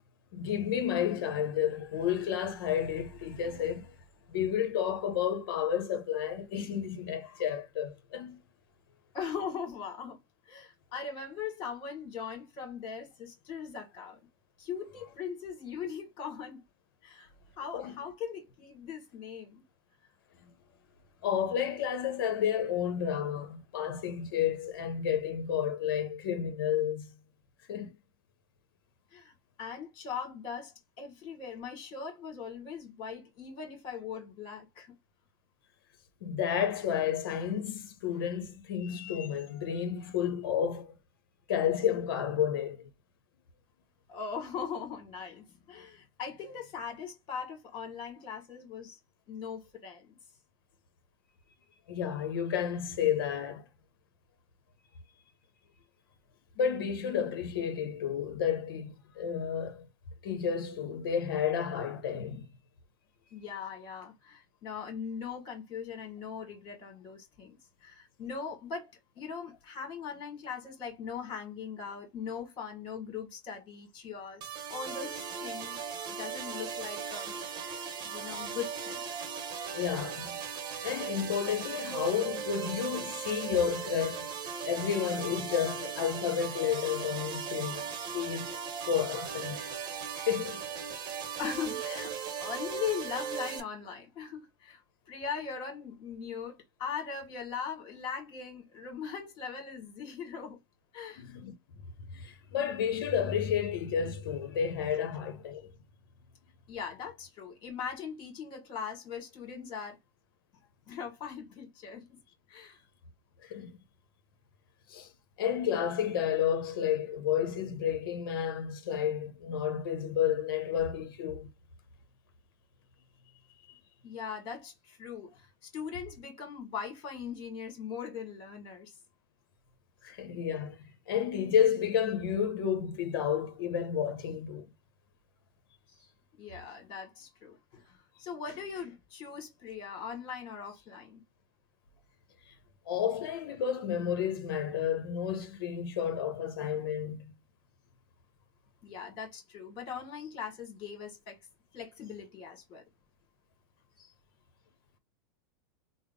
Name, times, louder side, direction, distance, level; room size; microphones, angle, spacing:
voice 1, 0.3-4.0 4.3-8.4 17.7-18.0 21.2-27.2 27.7-27.9 36.2-40.9 41.5-42.9 51.9-53.7 56.6-59.9 60.2-62.5 79.7-80.4 80.8-84.3 84.6-88.5 88.9-89.6 90.1-90.6 101.2-101.5 102.0-105.7 113.4-113.8 114.9-115.1 115.4-121.5 123.7-123.8 130.0-134.7 142.9-147.3, left 8 dB, 70° left, 0.9 m, -31 dB
voice 2, 9.1-10.2 10.5-14.2 14.6-16.6 17.0-19.6 29.1-29.3 29.6-34.9 44.1-49.0 49.3-50.1 63.3-75.8 76.1-77.4 78.0-79.0 91.4-92.1 92.4-94.8 95.1-100.6 100.9-101.2 106.7-110.0 110.9-112.2 112.5-112.8 124.0-128.9 135.9-136.1 136.4-141.2 148.8-151.4 151.7-152.8 154.0-154.1, left 6 dB, 40° left, 1.9 m, -40 dB
sound 1, 74.4-93.6, right 7 dB, 35° right, 0.8 m, -38 dB
3.4 x 2.0 x 3.6 m
hypercardioid pair, 110°, 12 cm